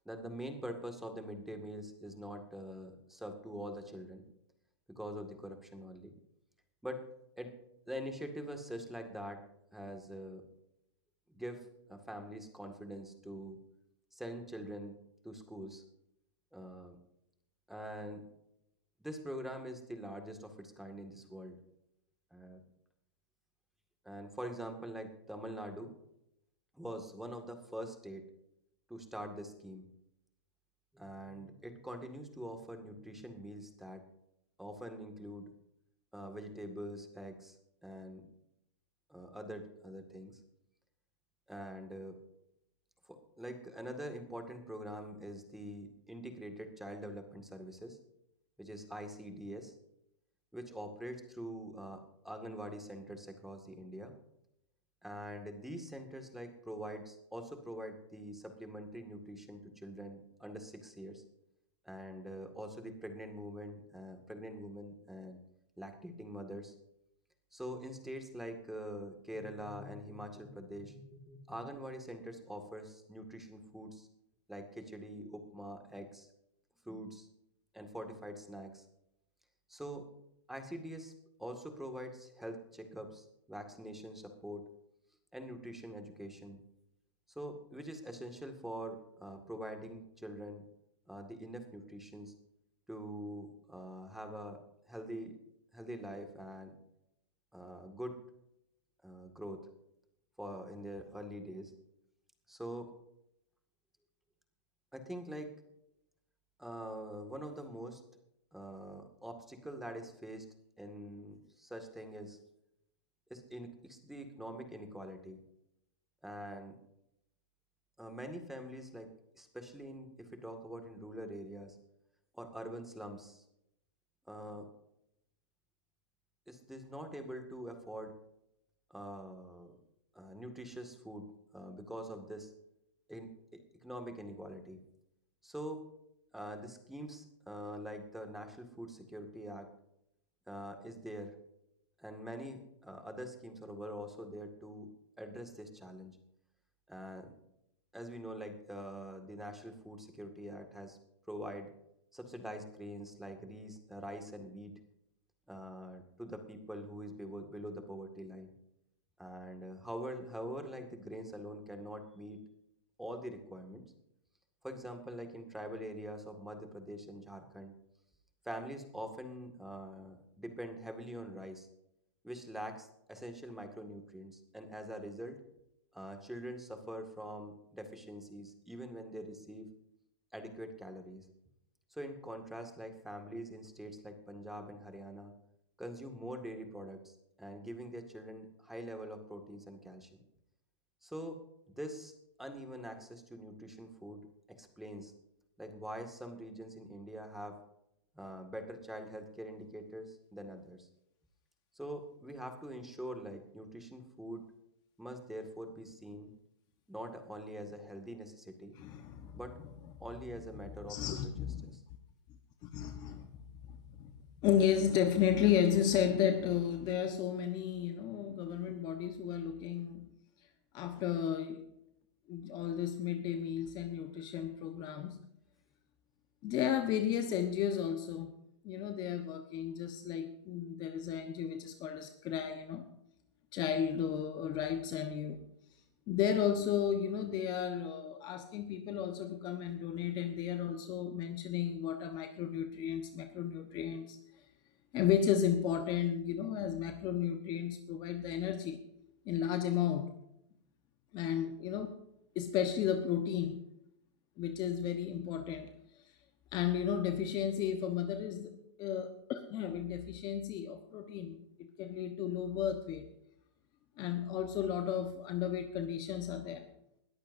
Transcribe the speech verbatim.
that the main purpose of the midday meals is not uh, served to all the children because of the corruption only. But it, the initiative as such like that has uh, give uh, families confidence to send children to schools, uh, and this program is the largest of its kind in this world. Uh, and for example, like Tamil Nadu was one of the first state to start this scheme, and it continues to offer nutrition meals that often include uh, vegetables, eggs, and uh, other other things. And uh, for, like another important program is the Integrated Child Development Services, which is I C D S, which operates through uh, Anganwadi centers across the India. And these centers like provides also provide the supplementary nutrition to children under six years, and uh, also the pregnant women, uh, pregnant women and lactating mothers. So in states like uh, Kerala and Himachal Pradesh, Anganwadi centers offers nutrition foods like khichdi, upma, eggs, fruits, and fortified snacks. So I C D S also provides health checkups, vaccination support, and nutrition education. So which is essential for uh, providing children uh, the enough nutrition to uh, have a healthy healthy life and uh, good uh, growth for in their early days. So I think like uh, one of the most uh, obstacle that is faced in such thing is is in it's the economic inequality, and uh, many families like especially in if we talk about in rural areas or urban slums, uh, is is not able to afford uh, uh, nutritious food uh, because of this in e- economic inequality. So uh, the schemes uh, like the National Food Security Act uh, is there, and many uh, other schemes are were also there to address this challenge. And as we know, like uh, the National Food Security Act has provide subsidized grains like rice, uh, rice and wheat uh, to the people who is below, below the poverty line. And uh, however, however, like the grains alone cannot meet all the requirements. For example, like in tribal areas of Madhya Pradesh and Jharkhand, families often uh, depend heavily on rice, which lacks essential micronutrients, and as a result, uh, children suffer from deficiencies even when they receive adequate calories. So, in contrast, like families in states like Punjab and Haryana consume more dairy products and giving their children high level of proteins and calcium. So, this uneven access to nutrition food explains like why some regions in India have uh, better child healthcare indicators than others. So we have to ensure like nutrition food must therefore be seen not only as a healthy necessity but only as a matter of social justice. Yes, definitely. As you said, that uh, there are so many, you know, government bodies who are looking after all this midday meals and nutrition programs. There are various N G Os also. You know, they are working just like mm, there is an N G O which is called as C R A, you know, Child uh, Rights and You. They're also, you know, they are uh, asking people also to come and donate, and they are also mentioning what are micronutrients, macronutrients, and which is important, you know, as macronutrients provide the energy in large amount, and you know, especially the protein, which is very important. And you know, deficiency, if a mother is uh, having deficiency of protein, it can lead to low birth weight, and also a lot of underweight conditions are there.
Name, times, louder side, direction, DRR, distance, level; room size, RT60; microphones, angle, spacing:
voice 1, 0.1-4.2 4.9-6.1 6.8-7.1 7.4-7.6 7.9-9.4 9.7-10.5 11.3-13.6 14.1-15.0 15.2-15.8 16.5-17.0 17.7-18.3 19.0-21.6 22.3-22.6 24.0-25.9 26.7-28.3 28.9-29.8 30.9-34.1 34.6-35.5 36.1-37.6 37.8-38.3 39.1-40.4 41.5-42.2 43.1-48.0 48.6-49.7 50.5-54.2 55.0-61.2 61.8-65.4 65.8-66.7 67.5-74.1 74.5-76.3 76.9-77.3 77.7-78.9 79.7-80.1 80.5-81.1 81.4-84.7 85.3-86.6 87.3-90.7 91.1-92.3 92.9-95.4 95.7-96.8 97.5-98.2 99.0-99.7 100.4-101.7 102.5-102.9 104.9-105.5 106.6-108.0 108.5-110.5 110.8-112.4 113.3-115.4 116.2-116.8 118.0-121.8 122.3-123.4 124.3-124.7 126.5-128.2 128.9-129.8 130.1-131.3 131.5-132.5 133.1-134.8 135.4-135.8 136.3-139.7 140.5-141.4 142.0-144.9 145.2-146.2 146.9-147.3 147.9-151.0 151.3-151.7 152.1-154.7 155.5-158.5 159.2-162.4 163.0-163.9 164.6-167.7 168.4-171.7 172.2-175.4 175.9-179.7 180.3-181.3 181.9-185.3 185.8-190.2 191.0-192.1 192.4-195.1 195.6-197.6 198.1-200.9 201.7-204.5 205.0-206.3 206.9-208.8 209.3-209.6 210.0-211.3 211.6-211.8, equal, ahead, 5 dB, 2.0 m, -45 dB
voice 2, 208.8-209.3 210.9-211.7 212.6-213.3 214.0-214.1 214.4-220.0 220.7-221.6 222.3-225.2 226.4-228.3 228.6-232.8 233.5-235.4 236.1-244.2 244.9-248.8 249.3-250.1 251.1-251.9 252.3-253.6 254.4-255.7 256.5-263.1 264.0-266.7, left 9 dB, 30° left, 7 dB, 1.1 m, -33 dB
21.0 x 13.5 x 2.7 m, 0.78 s
hypercardioid pair, 150°, 15 cm